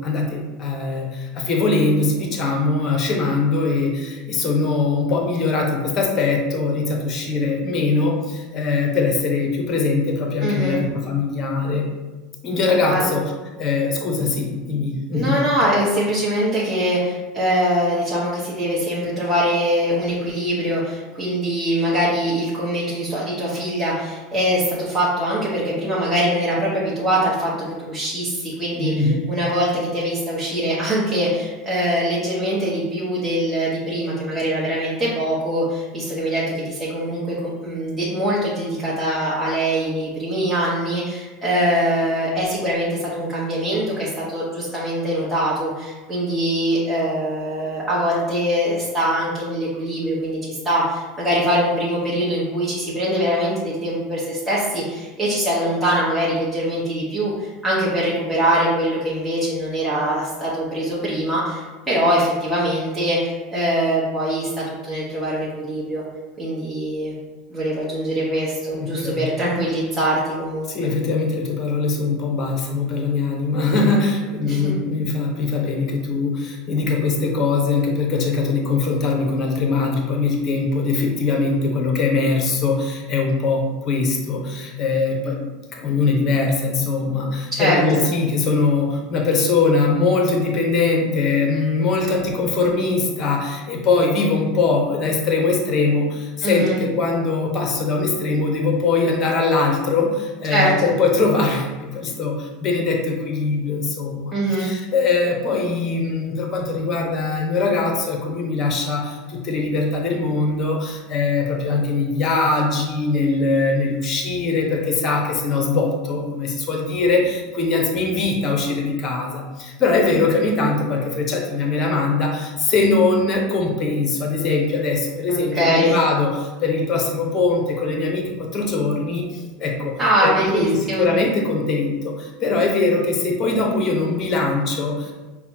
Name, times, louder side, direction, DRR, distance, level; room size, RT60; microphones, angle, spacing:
voice 1, 0.0-11.8 12.4-13.2 13.6-15.4 28.7-29.2 68.7-69.3 70.7-85.4 85.7-129.9 130.2-135.1, left 3 dB, 40° left, 1 dB, 0.7 m, -21 dB
voice 2, 10.4-10.8 12.9-13.1 15.1-37.3 37.6-66.0 66.4-67.1 67.5-70.9 74.4-74.7 87.5-88.0 96.4-96.8 100.5-100.9 104.3-104.7 125.3-125.9 130.0-131.1, equal, 10° right, -9 dB, 1.0 m, -23 dB
5.5 x 2.1 x 2.8 m, 1.2 s
figure-of-eight pair, 75°, 0 cm